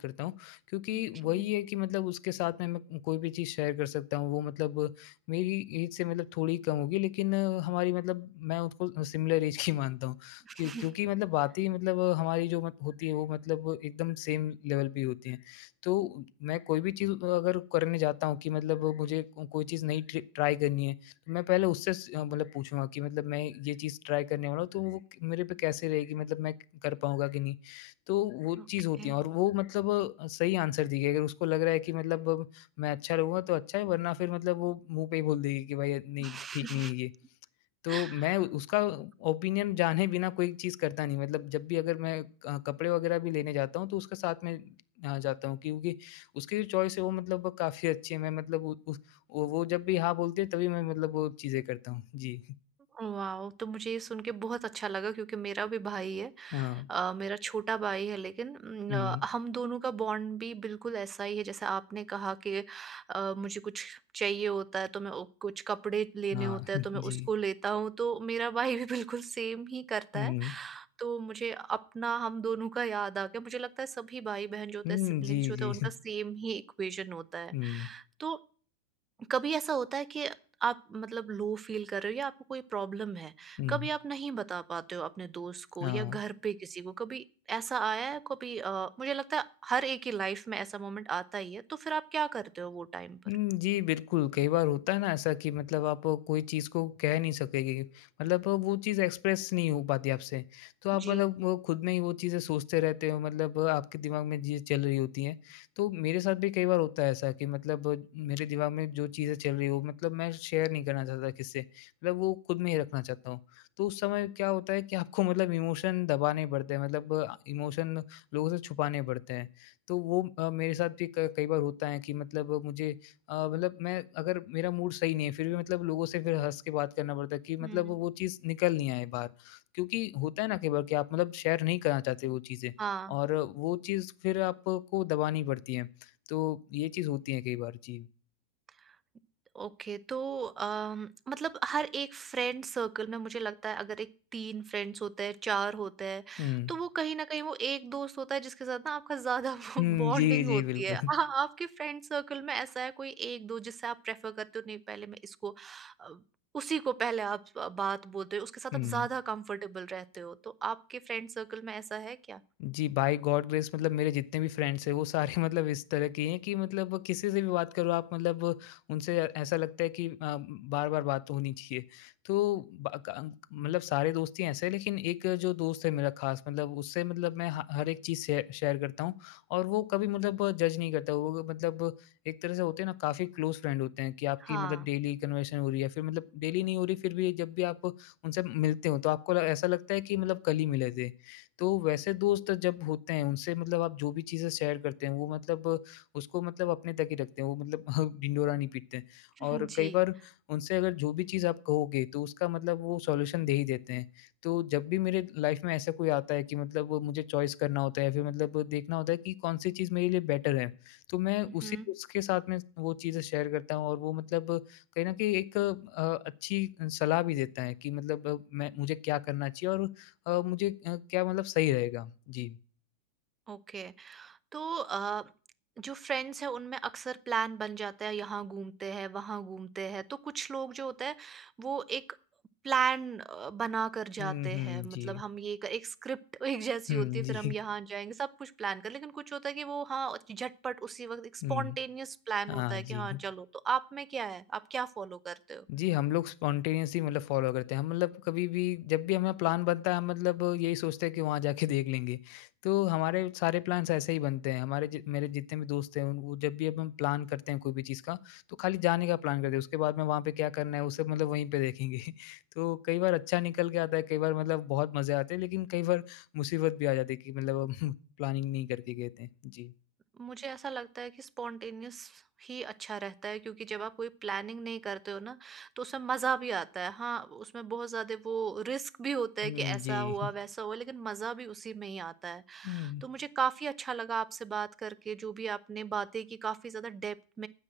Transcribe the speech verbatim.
करता हूँ, क्योंकि जी। वही है कि मतलब उसके साथ में मैं कोई भी चीज़ शेयर कर सकता हूँ। वो मतलब मेरी एज से मतलब थोड़ी कम होगी, लेकिन हमारी मतलब मैं उसको सिमिलर एज की मानता हूँ कि क्योंकि मतलब बातें मतलब हमारी जो मत होती है वो मतलब एकदम सेम लेवल पे होती हैं। तो मैं कोई भी चीज़ अगर करने जाता हूँ कि मतलब मुझे को कोई चीज़ नई ट्रि ट्राई करनी है, तो मैं पहले उससे स मतलब पूछूँगा कि मतलब मैं ये चीज़ ट्राई करने वाला हूँ, तो वो मेरे पे कैसे रहेगी, मतलब मैं कर पाऊँगा कि नहीं? तो वो चीज़ होती ओके। है और वो मतलब अ, सही आंसर देगी। अगर उसको लग रहा है कि मतलब मैं अच्छा रहूँगा तो अच्छा है, वरना फिर मतलब वो मुँह पे ही बोल देगी कि भाई नहीं, ठीक नहीं है ये। तो मैं उसका ओपिनियन जाने बिना कोई चीज़ करता नहीं, मतलब जब भी अगर मैं क कपड़े वगैरह भी लेने जाता हूँ तो उसके साथ में अ, जाता हूँ, क्योंकि उसकी जो चॉइस है वो मतलब काफ़ी अच्छी है। मैं मतलब उ उस वो वो जब भी हाँ बोलती है तभी मैं मतलब वो चीज़ें करता हूँ। जी। वाओ! तो मुझे ये सुन के बहुत अच्छा लगा क्योंकि मेरा भी भाई है। हाँ। अ, मेरा छोटा भाई है लेकिन उम, अ, हुँ। हम दोनों का बॉन्ड भी बिल्कुल ऐसा ही है जैसा आपने कहा कि अ, मुझे कुछ चाहिए होता है तो मैं ओ कुछ कपड़े लेने हाँ। होते हैं तो मैं जी। उसको लेता हूँ, तो मेरा भाई भी बिल्कुल सेम ही करता है। हुँ। तो मुझे अपना हम दोनों का याद आ गया। मुझे लगता है सभी भाई-बहन जो होते हैं, हुँ, जी, सिब्लिंग्स जो होते हैं, जी। उनका सेम ही इक्वेशन होता है। हुँ। तो कभी ऐसा होता है कि आप मतलब लो फील कर रहे हो या आपको कोई प्रॉब्लम है, कभी हुँ। आप नहीं बता पाते हो अपने दोस्त को या हाँ। घर पे किसी को, कभी ऐसा आया है कभी? अ, मुझे लगता है हर एक की लाइफ में ऐसा मोमेंट आता ही है, तो फिर आप क्या करते हो वो टाइम पर? हुँ, जी, बिल्कुल, कई बार होता है ना ऐसा कि मतलब आप कोई चीज़ को कह नहीं सकेंगे, मतलब वो चीज़ एक्सप्रेस नहीं हो पाती आपसे, तो आप जी। मतलब वो खुद में ही वो चीज़ें सोचते रहते हो, मतलब आपके दिमाग में चीज़ें चल रही होती हैं। तो मेरे साथ भी कई बार होता है ऐसा कि मतलब मेरे दिमाग में जो चीज़ें चल रही हो, मतलब मैं शेयर नहीं करना चाहता किसी से, मतलब वो खुद में ही रखना चाहता हूँ। तो उस समय क्या होता है कि आपको मतलब इमोशन दबाने पड़ते हैं, मतलब इमोशन लोगों से छुपाने पड़ते हैं। तो वो अ, मेरे साथ भी क कई बार होता है कि मतलब मुझे अ, मतलब मैं अगर मेरा मूड सही नहीं है, फिर भी मतलब लोगों से फिर हँस के बात करना पड़ता है कि मतलब हुँ। वो चीज़ निकल नहीं आए बाहर। क्योंकि होता है ना कई बार कि आप मतलब शेयर नहीं करना चाहते वो चीज़ें, हाँ। और वो चीज़ फिर आपको दबानी पड़ती है। तो ये चीज़ होती है कई बार। जी। ओके, तो अम, मतलब हर एक फ्रेंड सर्कल में मुझे लगता है अगर एक तीन फ्रेंड्स होते हैं, चार होते हैं, हुँ। तो वो कहीं न कहीं वो एक दोस्त होता है जिसके साथ ना आपका ज़्यादा वो हुँ, जी, बॉन्डिंग जी, होती है। बिल्कुल। हाँ, आपके फ्रेंड सर्कल में ऐसा है कोई एक दो जिससे आप प्रेफ़र करते हो नहीं पहले मैं इसको अ, उसी को पहले आप अ, बात बोलते हो, उसके साथ आप हुँ। ज़्यादा कंफर्टेबल रहते हो, तो आपके फ्रेंड सर्कल में ऐसा है क्या? जी, बाय गॉड ग्रेस मतलब मेरे जितने भी फ्रेंड्स हैं वो सारे मतलब इस तरह के हैं कि मतलब किसी से भी बात करो आप, मतलब उनसे ऐसा लगता है कि अ, बार-बार बात होनी चाहिए। तो ब क मतलब सारे दोस्त ही ऐसे हैं, लेकिन एक जो दोस्त है मेरा ख़ास, मतलब उससे मतलब मैं ह हर एक चीज़ शेयर शेयर करता हूँ, और वो कभी मतलब जज नहीं करता। वो मतलब एक तरह से होते हैं ना, काफ़ी क्लोज़ फ्रेंड होते हैं कि आपकी मतलब हाँ। डेली कन्वर्सेशन हो रही है, फिर मतलब डेली नहीं हो रही, फिर भी जब भी आप उनसे मिलते हो तो आपको ल ऐसा लगता है कि मतलब कल ही मिले थे। तो वैसे दोस्त जब होते हैं उनसे मतलब आप जो भी चीज़ें शेयर करते हैं वो मतलब उसको मतलब अपने तक ही रखते हैं, वो मतलब ढिंढोरा नहीं पीटते हैं। और कई जी। बार उनसे अगर जो भी चीज़ आप कहोगे तो उसका मतलब वो सॉल्यूशन दे ही देते हैं। तो जब भी मेरे लाइफ में ऐसा कोई आता है कि मतलब वो मुझे चॉइस करना होता है या फिर मतलब देखना होता है कि कौन-सी चीज़ मेरे लिए बेटर है, तो मैं उसी हुँ। उसके साथ में वो चीज़ें शेयर करता हूँ, और वो मतलब कहीं न कहीं एक अ, अच्छी सलाह भी देता है कि मतलब मैं मुझे क्या करना चाहिए, और अ, मुझे अ, क्या मतलब सही रहेगा? जी। ओके। तो अ, जो फ्रेंड्स हैं उनमें अक्सर प्लान बन जाता है यहाँ घूमते हैं वहाँ घूमते हैं, तो कुछ लोग जो होते हैं वो एक प्लान अ, बना कर हुँ, जाते हैं, हुँ, जी। मतलब हम ये कर, एक स्क्रिप्ट एक जैसी होती हुँ, है, फिर हम जी। यहाँ जाएंगे सब कुछ प्लान कर, लेकिन कुछ होता है कि वो हाँ झटपट उसी वक्त एक हुँ। स्पॉन्टेनियस प्लान होता हाँ, है कि हाँ जी। चलो, तो आप में क्या है, आप क्या फॉलो करते हो? जी, हम लोग स्पॉन्टेनियस ही मतलब फ़ॉलो करते हैं। हम मतलब कभी भी जब भी हमें प्लान बनता है, हम मतलब यही सोचते हैं कि वहाँ जाके देख लेंगे। तो हमारे सारे प्लान्स ऐसे ही बनते हैं। हमारे जि मेरे जितने भी दोस्त हैं, उन वो जब भी अब हम प्लान करते हैं कोई भी चीज़ का, तो खाली जाने का प्लान करते हैं। उसके बाद में वहाँ पे क्या करना है, वो सब मतलब वहीं पे देखेंगे। तो कई बार अच्छा निकल के आता है, कई बार मतलब बहुत मज़े आते हैं, लेकिन कई बार मुसीबत भी आ जाती है कि मतलब हम प्लानिंग नहीं करके गए थे। जी। मुझे ऐसा लगता है कि स्पॉन्टेनियस ही अच्छा रहता है, क्योंकि जब आप कोई प्लानिंग नहीं करते हो ना, तो उसमें मज़ा भी आता है। हाँ, उसमें बहुत ज़्यादा वो रिस्क भी होता है कि हुँ, ऐसा हुआ जी। वैसा हुआ, लेकिन मज़ा भी उसी में ही आता है। हुँ। तो मुझे काफ़ी अच्छा लगा आपसे बात करके, जो भी आपने बातें की काफ़ी ज़्यादा डेप्थ में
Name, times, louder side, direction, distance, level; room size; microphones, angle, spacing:
voice 1, 0.0-26.5 26.8-37.1 37.8-49.0 49.3-52.4 56.5-56.9 58.9-59.2 66.3-67.3 70.1-70.5 74.8-75.9 77.5-77.9 83.6-83.9 85.8-86.2 93.3-113.4 113.8-132.7 133.1-135.9 136.3-138.1 146.4-146.7 149.8-151.0 158.7-159.1 162.6-181.9 182.3-200.2 200.5-222.6 234.2-235.2 236.9-237.5 241.4-241.7 242.5-243.2 245.7-267.9 268.2-269.7 279.4-280.3 282.6-283.0, left 17 dB, 45° left, 0.5 m, -31 dB
voice 2, 10.5-10.9 28.6-28.7 29.0-29.1 36.2-36.9 37.9-38.3 52.9-78.4 79.3-93.2 100.9-101.2 127.6-127.9 132.8-133.1 138.9-139.0 139.5-156.2 156.5-162.4 184.4-184.9 199.4-200.0 211.4-211.9 223.5-225.3 225.8-232.0 232.6-245.7 270.2-287.5, right 6 dB, 20° right, 0.5 m, -35 dB
9.6 x 7.5 x 7.5 m
figure-of-eight pair, 90°, 0 cm